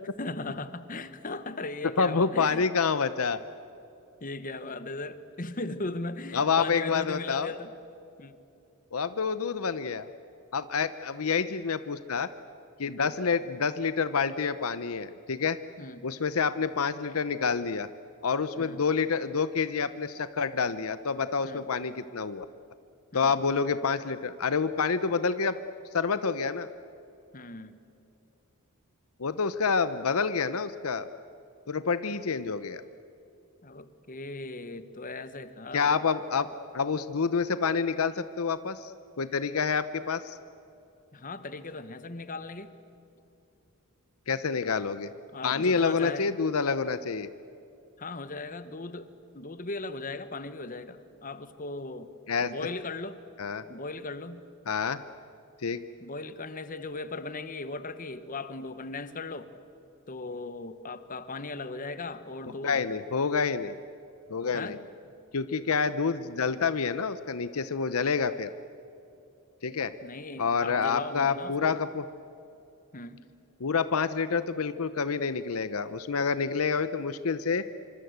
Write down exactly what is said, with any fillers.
अरे ये क्या अब वो बात है। पानी कहाँ बचा? ये क्या बात है सर। दूध में अब आप पानी एक में बात दूध मिला बताओ। दिया तो। हम्म, वो अब तो वो दूध बन गया। अब अब यही चीज मैं पूछता कि दस ले दस लीटर बाल्टी में पानी है, ठीक है। हम्म, उसमें से आपने पांच लीटर निकाल दिया और उसमें हम्म, दो लीटर दो केजी आपने शक्कर डाल दिया, तो अब बताओ उसमें हम्म, पानी कितना हुआ? तो आप हम्म, बोलोगे पांच लीटर। अरे वो पानी तो बदल के अब शरबत हो गया ना। हम्म। वो तो उसका बदल गया ना, उसका प्रॉपर्टी ही चेंज हो गया। ओके, तो ऐसा ही था। क्या आप अब अब अब उस दूध में से पानी निकाल सकते हो वापस? कोई तरीका है आपके पास? हाँ, तरीके तो हैं सर निकालने के। कैसे निकालोगे? आप पानी जितना अलग होना चाहे। चाहिए, दूध अलग होना चाहिए। हाँ, हो जाएगा दूध। दूध भी अलग हो जाएगा, पानी भी हो जाएगा। आप उसको ऐसे? बॉईल कर लो। हाँ बॉईल कर लो। हाँ ठीक। बॉईल करने से जो वेपर बनेगी वाटर की, वो आप उनको कंडेंस कर लो। तो आपका पानी अलग हो जाएगा और होगा दूध। ही नहीं, होगा ही नहीं, होगा ही है। नहीं। क्योंकि क्या है, दूध जलता भी है ना उसका, नीचे से वो जलेगा फिर, ठीक है। नहीं, और आप आपका जलाओगे ना पूरा उसको। का पू- हम्म। पूरा पांच लीटर तो बिल्कुल कभी नहीं निकलेगा उसमें। अगर निकलेगा भी तो मुश्किल से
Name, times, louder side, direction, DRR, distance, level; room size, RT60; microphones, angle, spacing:
voice 1, 0.2-2.6 4.2-7.7 8.2-8.3 13.0-13.2 15.8-16.0 18.6-18.8 21.4-21.7 23.1-23.4 27.3-27.8 33.6-36.0 41.1-42.7 45.3-46.3 48.0-52.1 52.4-53.2 53.7-54.4 56.0-59.5 60.1-62.9 64.5-64.8 70.0-71.8 72.9-73.2, left 3 dB, 40° left, 12 dB, 1.2 m, -38 dB
voice 2, 2.0-3.4 6.3-7.5 8.9-10.1 10.5-12.3 12.8-15.6 16.0-17.9 18.2-22.5 23.1-25.6 25.9-26.7 29.2-31.1 31.7-32.8 35.7-36.5 36.7-38.9 39.2-40.4 44.3-45.1 45.4-47.3 52.3-52.5 53.4-53.6 54.7-55.0 55.6-55.8 62.6-63.7 64.3-64.8 65.3-68.5 69.6-69.9 70.4-72.0 73.6-77.7, left 5 dB, 75° left, 13 dB, 0.8 m, -28 dB
26.0 x 25.0 x 8.0 m, 2.7 s
head